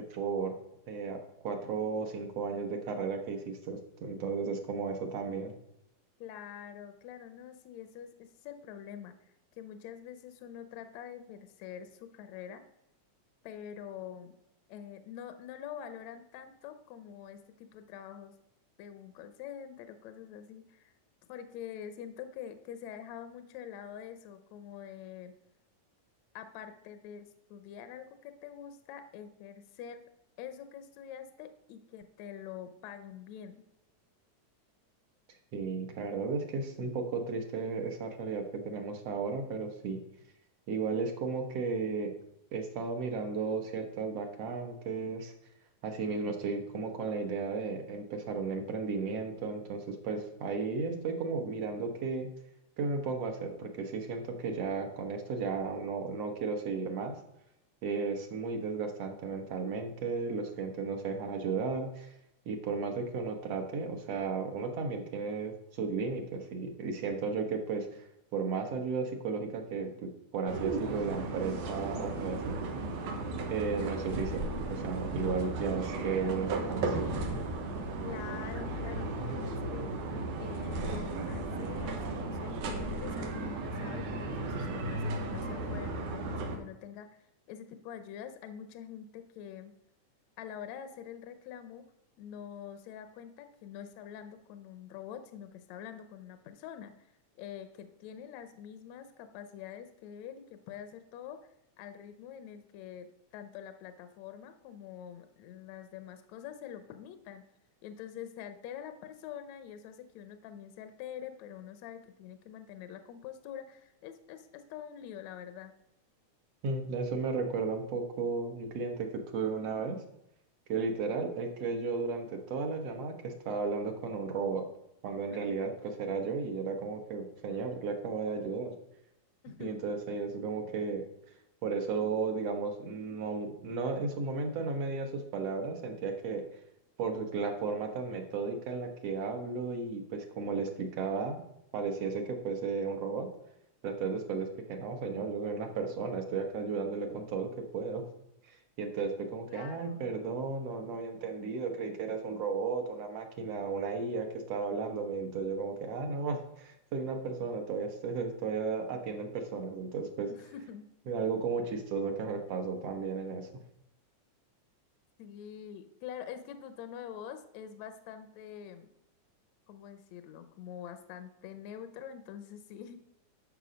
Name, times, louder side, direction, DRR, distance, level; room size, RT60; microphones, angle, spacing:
voice 1, 0.1-0.6 0.9-1.2 1.4-5.5 35.5-40.0 40.7-42.1 42.5-45.3 45.8-52.3 52.8-57.1 57.8-62.1 62.5-68.1 68.3-72.6 73.5-77.0 116.6-120.0 120.7-124.6 125.0-125.7 126.0-128.7 129.6-131.0 131.6-136.4 137.0-141.4 141.7-143.3 143.8-148.0 148.8-160.3 161.1-163.5, right 4 dB, 60° right, 4 dB, 2.1 m, -34 dB
voice 2, 6.2-12.6 13.4-14.4 14.7-18.3 18.8-21.0 21.3-25.3 26.4-30.0 30.4-33.6 78.0-79.9 80.4-87.2 87.5-89.7 90.4-91.9 92.2-101.4 101.8-107.4 107.8-115.7 125.3-125.4 129.4-129.7 149.5-150.1 160.3-160.9 165.2-168.9 169.7-173.0, left 9 dB, 75° left, 9 dB, 1.8 m, -45 dB
sound 1, 70.5-86.6, right 2 dB, 90° right, 2.8 m, -35 dB
11.5 x 6.4 x 5.1 m, 0.82 s
omnidirectional pair, 3.5 m